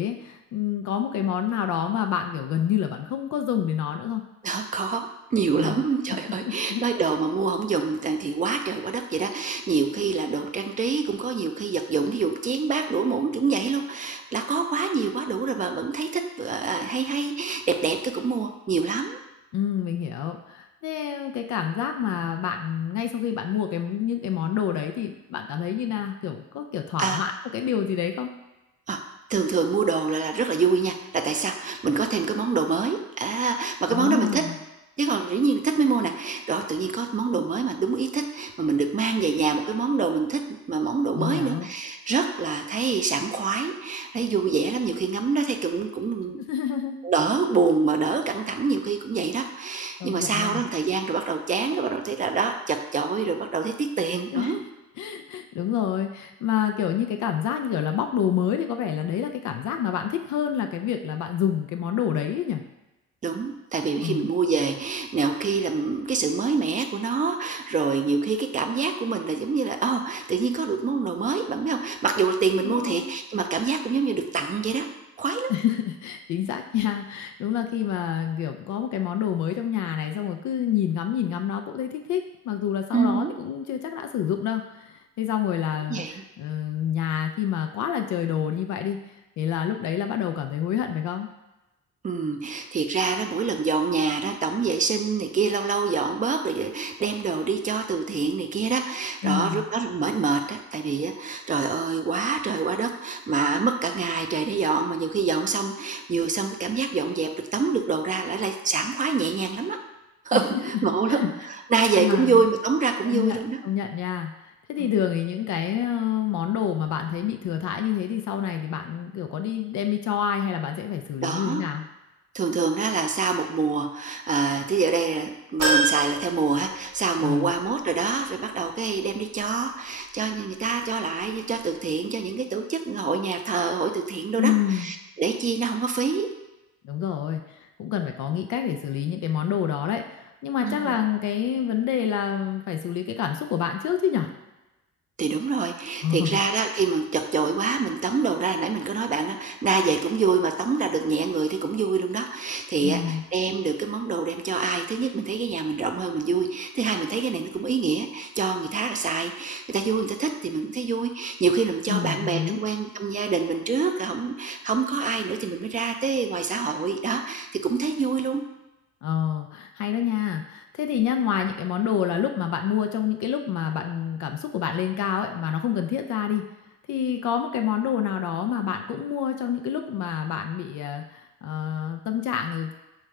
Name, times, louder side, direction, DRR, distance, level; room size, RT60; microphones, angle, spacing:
voice 1, 0.0-4.2 5.5-5.8 6.2-6.9 19.5-28.3 33.9-34.6 41.2-41.7 46.5-47.0 50.0-50.6 54.3-54.6 55.0-62.6 64.0-64.3 72.6-73.1 75.5-89.0 89.4-91.3 99.2-99.6 110.3-110.6 111.1-111.3 112.0-112.5 113.1-114.3 114.7-121.8 127.2-127.5 134.4-134.9 136.8-144.3 146.0-146.4 152.8-153.2 161.9-162.6 169.0-176.4 176.9-182.7, left 10 dB, 70° left, 6 dB, 0.5 m, -27 dB
voice 2, 4.4-19.2 27.0-27.2 28.9-29.0 29.3-34.4 35.0-40.4 40.7-46.4 47.0-54.6 63.2-74.9 75.2-75.5 82.9-83.3 85.9-86.2 92.0-109.8 110.2-113.6 114.8-114.9 121.2-121.6 122.3-136.3 140.6-141.0 145.2-168.4, right 5 dB, 25° right, 6 dB, 0.5 m, -26 dB
sound 1, 125.6-127.2 127.7-127.8 129.0-129.1, right 3 dB, 80° right, 1.5 m, -25 dB
3.2 x 3.2 x 4.7 m, 1.0 s
cardioid pair, 90°, 30 cm